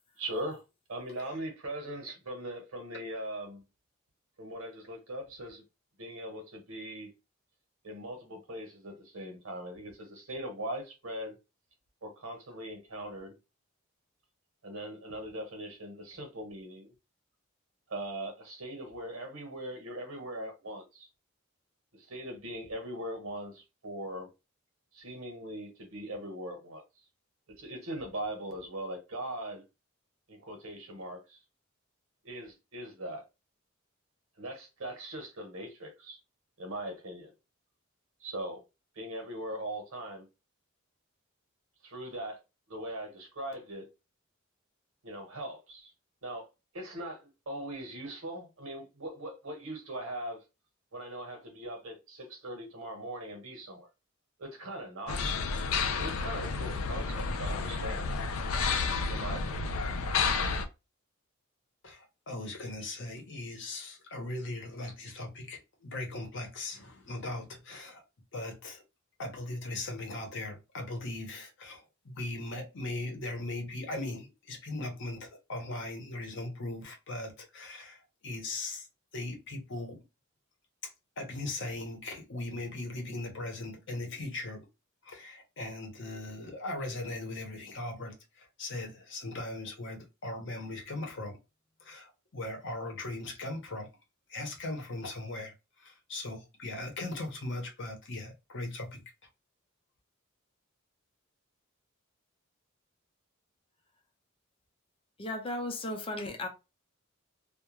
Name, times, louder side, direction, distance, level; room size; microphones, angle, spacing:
voice 1, 0.2-0.6 0.9-3.6 4.4-5.6 6.0-7.1 7.8-11.4 12.0-13.3 14.6-16.9 17.9-21.1 21.9-24.3 24.9-26.8 27.5-29.6 30.3-31.4 32.2-33.2 34.4-36.2 36.6-37.3 38.2-38.6 39.0-40.3 41.8-42.4 42.7-43.9 45.0-45.9 46.2-46.5 46.7-50.4 50.9-53.9 54.4-55.2 56.0-58.1 59.1-59.7, right 1 dB, 75° right, 0.9 m, -40 dB
sound 1, 55.1-60.7, left 4 dB, 80° left, 0.4 m, -31 dB
voice 2, 61.8-68.0 68.3-68.8 69.2-78.9 79.1-80.0 80.8-84.6 85.0-91.4 91.8-93.9 94.3-99.0, left 2 dB, 60° left, 0.8 m, -39 dB
voice 3, 105.2-106.5, left 1 dB, 25° left, 0.5 m, -35 dB
2.3 x 2.2 x 2.9 m
head